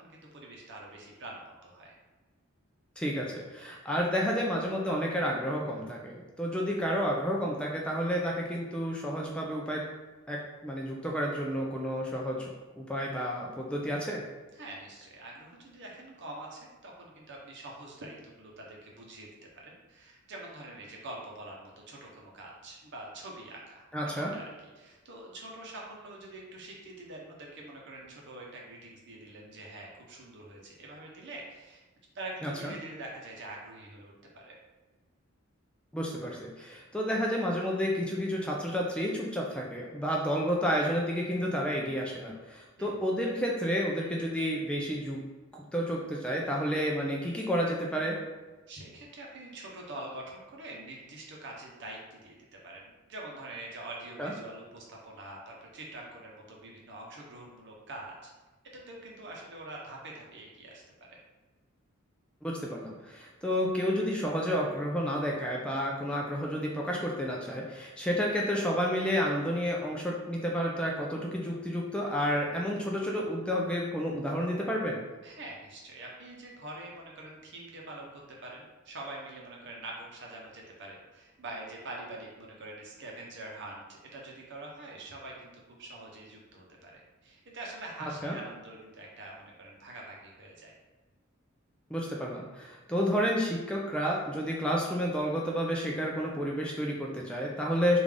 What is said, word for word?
কিন্তু পরিবেশটা আরো বেশি প্রাণবন্ত হয়। ঠিক আছে। আর দেখা যায় মাঝেমধ্যে অনেকের আগ্রহ কম থাকে। তো যদি কারো আগ্রহ কম থাকে তাহলে তাকে কিন্তু সহজভাবে উপায় এক মানে যুক্ত করার জন্য কোনো সহজ উপায় বা পদ্ধতি আছে? হ্যাঁ, নিশ্চয়ই। আগ্রহ যদি দেখেন কম আছে, তখন কিন্তু আপনি সহজ দায়িত্বগুলো তাদেরকে বুঝিয়ে দিতে পারেন। যেমন ধরেন এই যে গল্প বলার মতো ছোট কোনো কাজ বা ছবি আঁকা, আচ্ছা। এমনটা আরকি। তো ছোট সাফল্য যদি একটু স্বীকৃতি দেন ওদেরকে, মনে করেন ছোট একটা গ্রিটিংস দিয়ে দিলেন যে হ্যাঁ, খুব সুন্দর হয়েছে। এভাবে দিলে তারা কিন্তু আচ্ছা, ধীরে, ধীরে দেখা যায় যে আগ্রহী হয়ে উঠতে পারে। বুঝতে পারছি। তো দেখা যায় মাঝেমধ্যে কিছু, কিছু ছাত্রছাত্রী চুপচাপ থাকে বা দলগত আয়োজনের দিকে কিন্তু তারা এগিয়ে আসে না। তো হুম। ওদের ক্ষেত্রে ওদেরকে যদি বেশি যুক্ত করতে চায় তাহলে মানে কি, কি করা যেতে পারে? সেক্ষেত্রে আপনি ছোট দল গঠন করে নির্দিষ্ট কাজের দায়িত্ব দিয়ে দিতে পারেন। যেমন ধরেন এই যে অডিও আচ্ছা, ভিজুয়াল উপস্থাপনা, তারপর চিত্রাঙ্কনের মতো বিভিন্ন অংশগ্রহণমূলক কাজ, এটাতেও কিন্তু আসলে ওরা ধাপে ধাপে এগিয়ে আসতে পারে। বুঝতে পারলাম। তো কেউ যদি সহজে আগ্রহ না দেখায় বা কোনো আগ্রহ যদি প্রকাশ করতে না চায়, সেটার ক্ষেত্রে সবাই মিলে আনন্দ নিয়ে অংশ নিতে পারাটা কতটুকু যুক্তিযুক্ত? আর এমন ছোট, ছোট উদ্যোগের কোনো উদাহরণ দিতে পারবেন? হ্যাঁ, নিশ্চয়ই। আপনি এই যে ঘরে মনে করেন থিম ডে পালন করতে পারেন। সবাই মিলে মনে করেন নাটক সাজানো যেতে পারে। বা এই যে পারিবারিক মনে করেন স্ক্যাভেঞ্জার হান্ট, এটা যদি করা হয় সবাই কিন্তু খুব সহজেই যুক্ত হতে পারে। এতে আসলে হাসি আচ্ছা। আনন্দর কিন্তু একটা মনে করেন ভাগাভাগি হয়ে যায়। বুঝতে পারলাম। তো ধরেন শিক্ষকরা যদি ক্লাসরুমে দলগতভাবে শেখার কোনো পরিবেশ তৈরি করতে চায়, তাহলে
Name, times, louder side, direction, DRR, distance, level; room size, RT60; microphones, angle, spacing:
voice 1, 0.0-1.9 14.5-31.8 32.1-34.6 42.8-43.0 48.7-52.8 53.1-58.3 58.7-60.8 61.1-61.2 75.2-90.7, right 2 dB, 60° right, -2 dB, 0.8 m, -45 dB
voice 2, 3.0-9.8 10.3-10.4 10.6-14.2 23.9-24.3 32.4-32.7 35.9-45.2 45.7-48.2 54.2-54.3 62.4-75.0 88.2-88.4 91.9-98.0, equal, 5° left, -2 dB, 0.4 m, -30 dB
3.6 x 2.5 x 3.3 m, 1.2 s
head